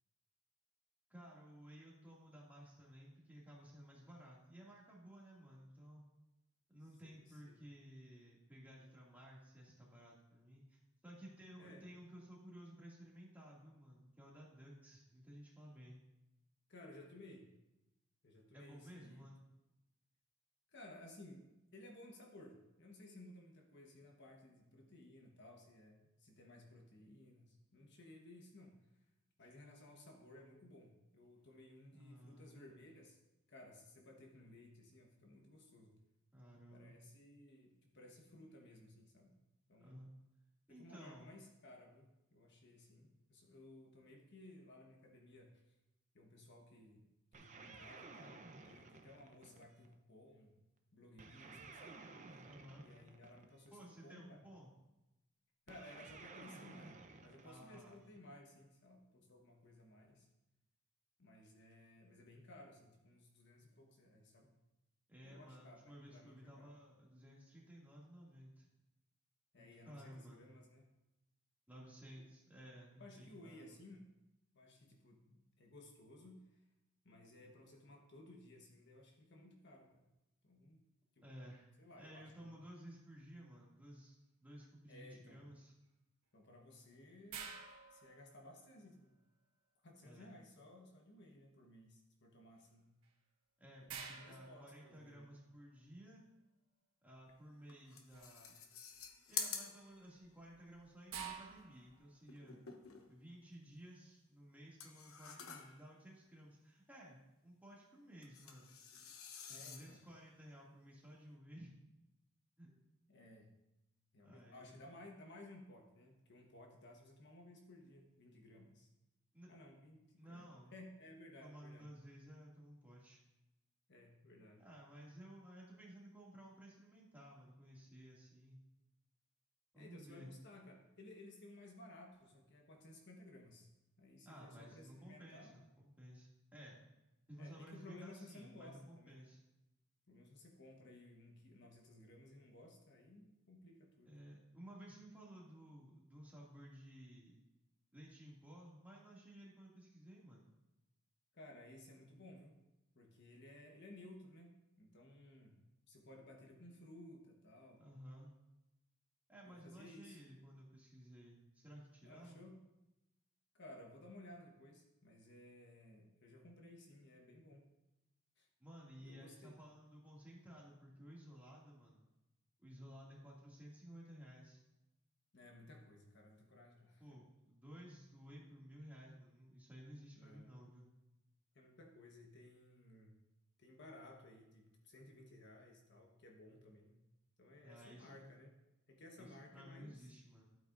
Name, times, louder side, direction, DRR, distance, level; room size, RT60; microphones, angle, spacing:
voice 1, 1.1-6.0 6.7-16.0 18.5-19.4 31.9-32.6 36.3-37.0 39.8-40.1 40.7-41.3 52.4-52.9 53.7-54.7 57.4-58.0 65.1-68.7 69.6-70.5 71.7-73.8 81.2-85.7 90.0-90.4 93.6-96.2 97.0-98.6 99.3-102.6 103.1-108.7 109.5-111.7 112.6-112.8 114.2-114.7 119.3-119.5 120.2-120.7 121.4-123.2 124.6-128.6 129.7-130.3 134.3-136.8 137.3-139.4 144.1-147.4 147.9-150.5 157.8-158.3 159.3-162.4 168.6-172.0 172.6-174.6 177.0-180.9 187.6-188.3 189.2-190.4, equal, 10° right, -5 dB, 2.3 m, -56 dB
voice 2, 7.0-7.6 11.6-11.9 16.7-17.5 18.2-19.3 20.7-21.5 21.7-28.8 29.4-33.2 33.5-36.0 36.7-39.3 39.7-40.0 40.7-45.6 46.1-47.0 47.3-50.5 50.9-52.0 52.3-52.4 52.8-54.4 55.7-60.3 61.2-64.5 65.2-66.7 69.5-70.9 72.1-72.2 73.0-74.1 74.5-76.6 77.0-80.1 80.4-80.8 81.2-81.3 81.8-82.5 84.9-85.4 86.3-87.6 87.9-89.1 89.8-92.9 93.8-93.9 94.2-95.4 109.5-110.0 113.1-113.5 114.1-118.9 119.5-121.9 123.9-124.7 129.7-133.7 134.0-135.5 137.4-139.2 140.1-144.1 151.3-152.6 152.9-155.6 155.9-157.8 159.5-160.2 162.0-162.6 163.5-167.7 168.4-168.5 169.0-169.6 175.3-177.2 180.1-180.5 181.5-183.2 183.6-187.0 187.4-188.5 188.9-190.0, left 1 dB, 55° left, 1 dB, 1.3 m, -58 dB
sound 1, 47.3-49.9 51.2-53.7 55.7-58.2, right 3 dB, 35° right, 0.7 m, -55 dB
sound 2, 87.3-88.9 93.0-93.1 93.9-95.5 98.1-98.5 98.9-99.3 100.2-102.2, right 6 dB, 90° right, 1.3 m, -51 dB
sound 3, 97.3-97.4 97.7-100.4 102.3-103.3 104.8-105.9 108.2-110.1, left 7 dB, 75° left, 1.0 m, -48 dB
12.0 x 8.4 x 2.6 m, 0.93 s
head